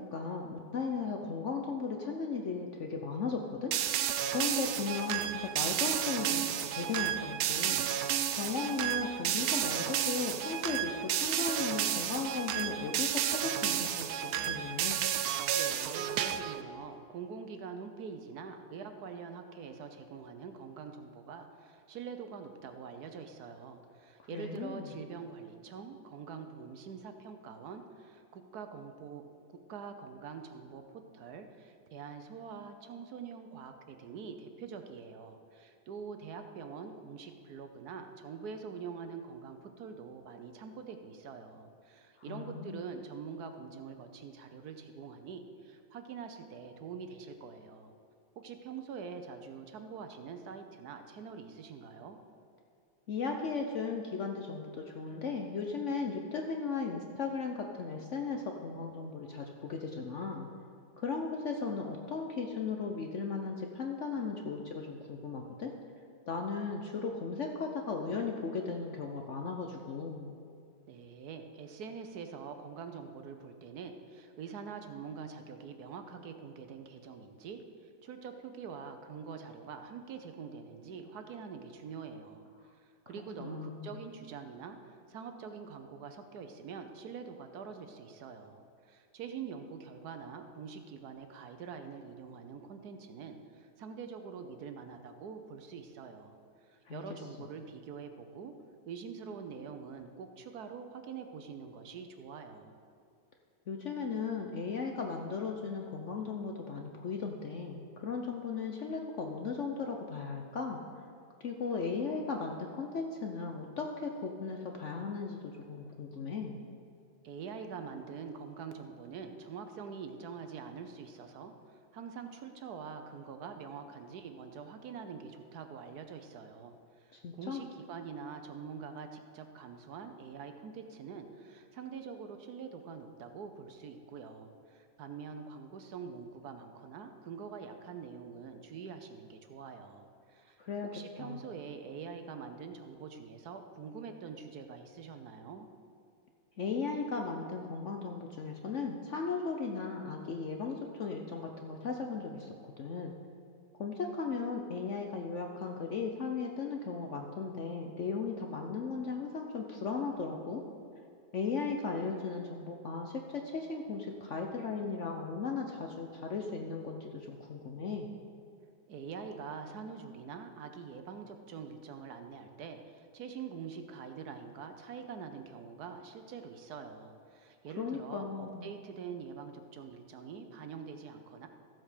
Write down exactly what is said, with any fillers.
그러니까 온라인에서 건강 정보를 찾는 일이 되게 많아졌거든? 그런데 보면 진짜 말도 안 되는 정보가 되게 많더라고. 병원이나 전문가 말고도 평소에 믿고 참고할 만한 건강 정보는 어디서 찾을 수 있는지 궁금해. 네, 그 부분은요. 공공기관 홈페이지나 의학 관련 학회에서 제공하는 건강 정보가 신뢰도가 높다고 알려져 있어요. 예를 들어 음, 질병관리청, 건강보험심사평가원, 국가건보, 국가건강정보 포털, 대한소아 청소년과학회 등이 대표적이에요. 또 대학병원 공식 블로그나 정부에서 운영하는 건강 포털도 많이 참고되고 있어요. 이런 아, 곳들은 전문가 검증을 거친 자료를 제공하니 확인하실 때 도움이 되실 거예요. 혹시 평소에 자주 참고하시는 사이트나 채널이 있으신가요? 이야기해준 기관들 정보도 좋은데 요즘엔 유튜브나 인스타그램 같은 에스엔에스 건강 정보를 자주 보게 되잖아. 그런 곳에서는 어떤 기준으로 믿을 만한지 판단하면 좋을지가 좀 궁금하거든? 나는 주로 검색하다가 우연히 보게 되는 경우가 많아가지고. 네, 에스엔에스에서 건강 정보를 볼 때는 의사나 전문가 자격이 명확하게 공개된 계정인지, 출처 표기와 근거 자료가 함께 제공되는지 확인하는 게 중요해요. 그리고 너무 그렇구나. 극적인 주장이나 상업적인 광고가 섞여 있으면 신뢰도가 떨어질 수 있어요. 최신 연구 결과나 공식 기관의 가이드라인을 인용하는 콘텐츠는 상대적으로 믿을 만하다고 볼 수 있어요. 여러 알겠어. 정보를 비교해 보고 의심스러운 내용은 꼭 추가로 확인해 보시는 것이 좋아요. 요즘에는 에이아이가 만들어주는 건강 정보도 많이 보이던데, 그런 정보는 신뢰도가 어느 정도라고 봐야 할까? 그리고 에이아이가 만든 콘텐츠는 어떻게 구분해서 봐야 하는지도 조금 궁금해. 에이아이가 만든 건강 정보는 정확성이 일정하지 않을 수 있어서 항상 출처와 근거가 명확한지 먼저 확인하는 게 좋다고 알려져 있어요. 진짜? 공식 기관이나 전문가가 직접 감수한 에이아이 콘텐츠는 상대적으로 신뢰도가 높다고 볼 수 있고요. 반면 광고성 문구가 많거나 근거가 약한 내용은 주의하시는 게 좋아요. 혹시 그래야겠다. 평소에 에이아이가 만든 정보 중에서 궁금했던 주제가 있으셨나요? 에이아이가 만든 건강 정보 중에서는 산후조리나 아기 예방접종 일정 같은 걸 찾아본 적이 있었거든. 검색하면 에이아이가 요약한 글이 상위에 뜨는 경우가 많던데, 내용이 다 맞는 건지 항상 좀 불안하더라고. 에이아이가 알려주는 정보가 실제 최신 공식 가이드라인이랑 얼마나 자주 다를 수 있는 건지도 좀 궁금해. 에이아이가 산후조리나 아기 예방접종 일정을 안내할 때 최신 공식 가이드라인과 차이가 나는 경우가 실제로 있어요. 예를 들어 그러니까, 업데이트된 예방접종 일정이 반영되지 않거나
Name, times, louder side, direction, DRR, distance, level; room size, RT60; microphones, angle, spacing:
voice 1, 0.0-3.7 4.3-7.8 8.3-15.0 24.2-24.9 42.3-42.9 53.1-60.5 61.0-65.7 66.3-70.4 83.4-83.9 96.9-97.0 103.7-110.8 111.4-116.6 127.1-127.6 140.6-140.9 141.2-141.4 146.6-153.1 153.8-160.6 161.3-168.1 177.8-178.7, left 4 dB, 70° left, 2 dB, 0.6 m, -36 dB
sound 1, 3.7-16.6, right 10 dB, 90° right, 0.8 m, -32 dB
voice 2, 15.5-29.2 29.7-47.9 48.4-52.2 70.9-77.6 78.0-98.5 98.9-102.8 117.2-140.6 140.8-145.7 168.9-181.5, right 6 dB, 60° right, 7 dB, 1.1 m, -45 dB
14.0 x 7.6 x 5.0 m, 2.4 s
omnidirectional pair, 2.2 m